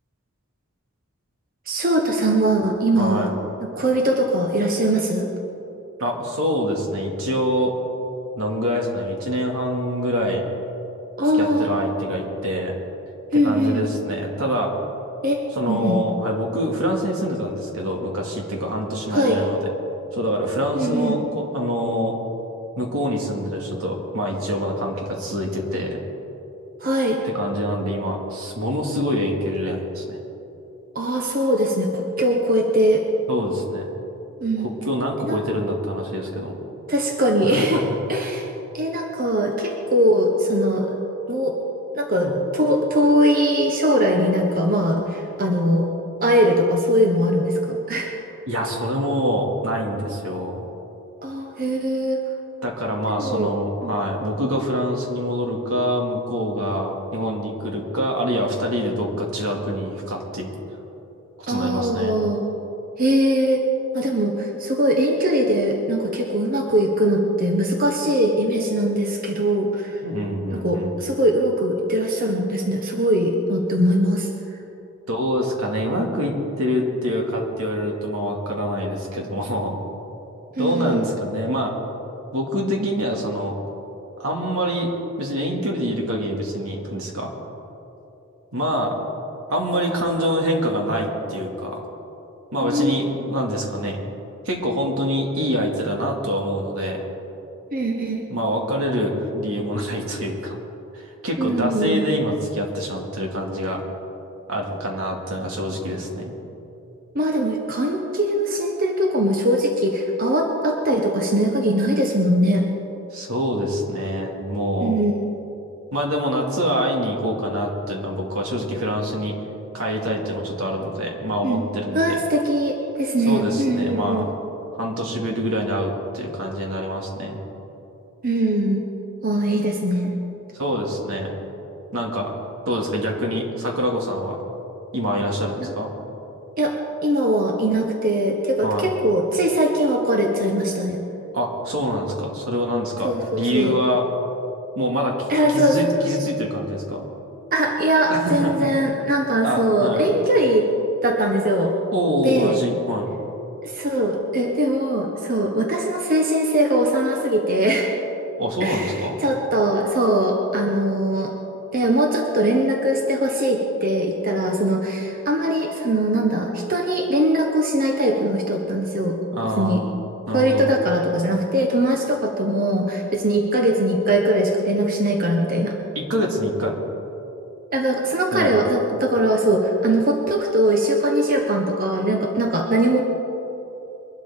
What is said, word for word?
翔太さんは今、はい。恋人とかいらっしゃいます？あ、そうですね。一応、どんぐらいですかね。一年半ぐらいあ付き合ってるあ相手がいて、っー、うんて感じでうん。すね。ただ、え、その、うんうん。はい、僕、フランスに住んでたんですけど、昔っていうか半年はい。前まで。そう、だからフランスうんうん。のこ、あの、向こうに住んでる人と、まあ一応まだ関係が続いてて、ってはい。感じなんで、今、すものすごい遠距離恋愛ですね。ああ、そうですね。国境を越えて。そうですね。国うん。境何個え、な、越えてるんだって話ですけど。確かにえ、なんか、結構、その、もう、なんか、と、遠い将来になんか、まあ、あの、会えるとかそういうのもあるんですか？いや、それもないんですよ。あ、へえ。だからまあ、そでも、の、うん、はい、僕がフランスに戻るか、向こうが日本に来るか、あるいは二人でどっか違う国に行くかっていうことになりますね。ああ、へえ。あ、でも、すごい遠距離で、なんか結構うまくいくのって難しいイメージなんですけど、うんうんうなんか、ん。すごいうまくいってらっしゃるんですね。すごいなって思います。どうですかね。うまくいってるっていうかって言われるとまあわからないですけども、うどうなんですん。かね。まあ、僕的にはその、あんまり別に遠距離でいる限り別に、何ですか。まあ、あんまり感情の変化がないっていうか、まあ別に、ああ、なんですかね。結構本当にいい相手だなとは思うので、うんまあ別れる理由もないというか、結うん。構惰性で今付き合ってしまってる感じがあるかなっていうのが正直ですね。まあでも、関係の進展とかも正直、あわ、あったりとかしない限りないですもんね。そうですね。もうん。う、まあでも夏は会いに行こうかなっていうのは僕は正直フランスに帰りたいっていうのもちょっとあるので、まあ思っうん。わあ、てるんで、素敵ですそうでね。うんすね。まあ、うん半年ぶりぐらいに会うっていう感じになりますね。うん。うん。ああ、いいですね。そうですね。なんか、どうですか逆に、桜子さんは今いらっしゃるんですか？いや、今はいなくて、っていうかはい。結構つい最近別れちゃいましたね。あ、そうなんですか。それは何ですかそうそう理由そう。は、もうまだきえ、傷つい、そう。傷ついてる感じですか？ あ、いや、全然、なんかあ、そう、はい。遠距離だったんですよ。おー、同で、じ。はい。そう、え、でも、そう、私の精神性が幼すぎて あ、そうなんですか？ちょっと、そう、あので、もうちょっと連絡してほしいって言ったら、その、あんまり、その、なんだ、人に連絡をしないタイプの人だったんですよ。別に、ああー、なるほど。恋人だからとかじゃなくて、友達とかとも別にいっかげつにいっかいくらいしか連絡しないからみたいな。いっかげつにいっかい。だからその彼は、だ、だからそう、あの、ほっとくといっしゅうかん、にしゅうかんとか、なんか、なんか何も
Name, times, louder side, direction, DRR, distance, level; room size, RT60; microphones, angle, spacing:
voice 1, 1.7-3.3 3.8-5.3 11.2-11.7 13.3-13.8 15.2-15.4 15.7-16.0 19.1-19.4 20.8-21.2 26.8-27.2 30.9-33.0 34.4-34.7 35.2-35.4 36.9-37.8 38.1-38.5 38.7-41.0 41.3-41.5 41.9-42.3 42.5-45.9 46.2-48.1 51.2-52.2 53.2-53.5 53.8-53.9 61.5-62.4 63.0-63.7 63.9-70.0 70.5-74.3 80.6-81.1 92.6-93.2 97.7-98.3 101.4-102.1 107.1-112.6 114.8-115.3 121.4-121.6 121.9-124.3 128.2-128.9 129.2-130.2 135.6-135.7 136.6-136.8 137.0-141.0 143.0-143.8 145.3-145.8 147.5-150.7 151.0-151.7 152.2-152.5 153.6-157.9 158.6-158.9 159.2-161.3 161.7-169.1 169.6-169.8 170.3-175.7 177.7-183.0, right 1 dB, 40° right, 1 dB, 1.1 m, -21 dB
voice 2, 3.0-3.3 6.0-7.7 8.4-10.4 11.4-12.7 13.4-14.7 15.6-19.6 20.1-22.2 22.8-26.0 27.3-30.2 33.3-33.9 34.6-36.5 37.4-37.8 38.1-38.2 42.2-42.3 48.5-50.6 52.6-60.5 61.5-62.2 70.0-70.9 75.1-79.7 80.6-81.7 82.3-83.5 84.2-84.9 85.2-87.3 88.5-88.9 89.5-91.8 92.5-94.0 94.5-97.0 98.3-100.6 100.9-103.8 104.5-106.3 113.1-114.9 115.9-119.3 119.7-122.2 123.3-124.3 124.7-127.4 130.5-131.3 131.9-132.3 132.6-134.4 134.9-135.9 138.6-138.8 141.3-144.1 144.8-147.1 148.1-148.5 149.4-150.2 151.9-153.2 158.4-159.2 169.3-169.9 170.3-170.7 175.9-176.8 178.3-178.5, equal, 80° right, 0 dB, 2.4 m, -25 dB
23.0 x 12.0 x 3.7 m, 3.0 s
head